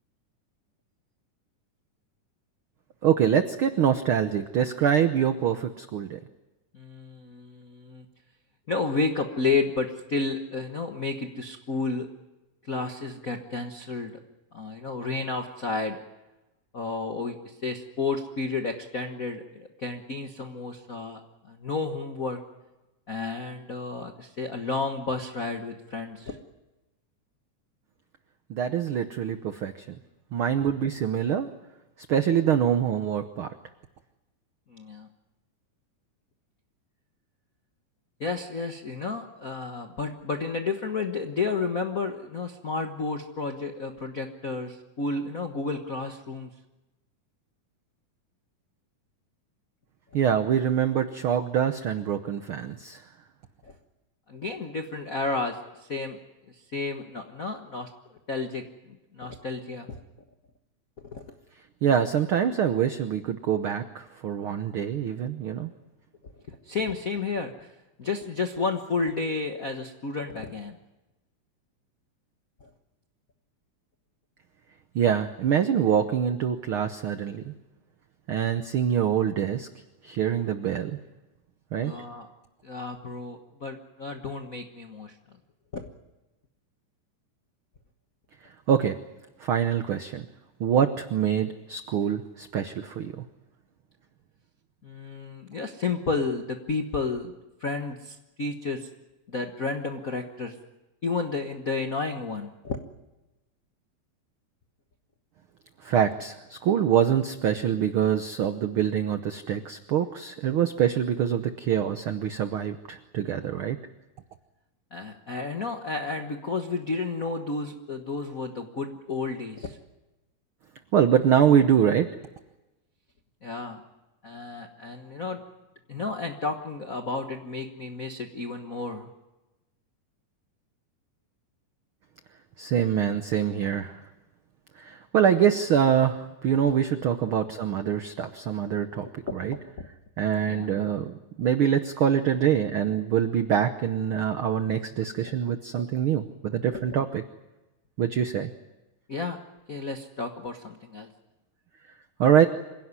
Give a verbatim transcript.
Okay, let's get nostalgic. Describe your perfect school day. Mm, no, wake up late, but still, uh, you know, make it to school. Classes get cancelled. Uh, you know, rain outside. Uh, or you could say sports period extended. You know, canteen samosa. Uh, no homework, and uh, I could say a long bus ride with friends. That is literally perfection. Mine would be similar, especially the no homework part. Yeah. Yes, yes, you know, uh, but but in a different way, they, they remember, you know, smart boards, project uh, projectors, cool, you know, Google classrooms. Yeah, we remember chalk dust and broken fans. Again, different eras, same same no, no nostalgic nostalgia. Yeah, sometimes I wish we could go back for one day, even, you know. Same same here. Just just one full day as a student again. Yeah, imagine walking into class suddenly and seeing your old desk, hearing the bell, right? Uh, yeah, bro. But uh, don't make me emotional. Okay, final question. What made school special for you? Mm, yeah, simple. The people, friends, teachers, that random characters, even the the annoying one. Facts. School wasn't special because of the building or the textbooks. It was special because of the chaos and we survived together, right? Uh, I know, a- and because we didn't know those uh, those were the good old days. Well, but now we do, right? Yeah, uh, and you know, you know, and talking about it make me miss it even more. Same man, same here. Well, I guess uh, you know we should talk about some other stuff, some other topic, right? Yeah. And uh, maybe let's call it a day, and we'll be back in uh, our next discussion with something new, with a different topic. What you say? Yeah. Okay. Let's talk about something else. All right.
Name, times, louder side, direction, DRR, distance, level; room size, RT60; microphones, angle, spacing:
voice 1, 3.0-6.2 28.5-29.7 30.3-31.5 32.1-33.5 50.1-53.0 61.8-65.7 74.9-77.5 78.3-79.7 80.0-81.0 81.7-81.9 88.7-88.9 89.4-90.2 90.6-93.1 105.8-113.8 120.9-122.1 132.6-134.0 134.8-139.5 140.2-147.2 148.0-148.5 152.2-152.5, right 9 dB, 90° right, 9 dB, 1.1 m, -24 dB
voice 2, 6.7-8.0 8.7-12.1 12.6-14.2 14.5-16.0 16.7-21.2 21.5-22.4 23.1-26.4 34.7-35.1 38.2-46.5 53.6-53.7 54.3-56.2 56.5-58.6 59.1-60.0 61.1-61.2 66.5-67.7 68.0-70.8 72.6-72.7 81.8-82.3 82.6-85.1 85.7-85.9 94.8-97.3 97.6-98.9 99.3-100.5 101.0-102.8 114.9-119.8 123.4-123.8 124.2-125.4 125.9-129.1 137.2-137.3 139.0-139.4 139.8-139.9 140.4-140.7 145.2-145.9 146.7-147.0 149.1-149.4 149.7-151.1, left 4 dB, 65° left, 5 dB, 0.8 m, -31 dB
26.0 x 17.0 x 9.7 m, 1.0 s
omnidirectional pair, 3.7 m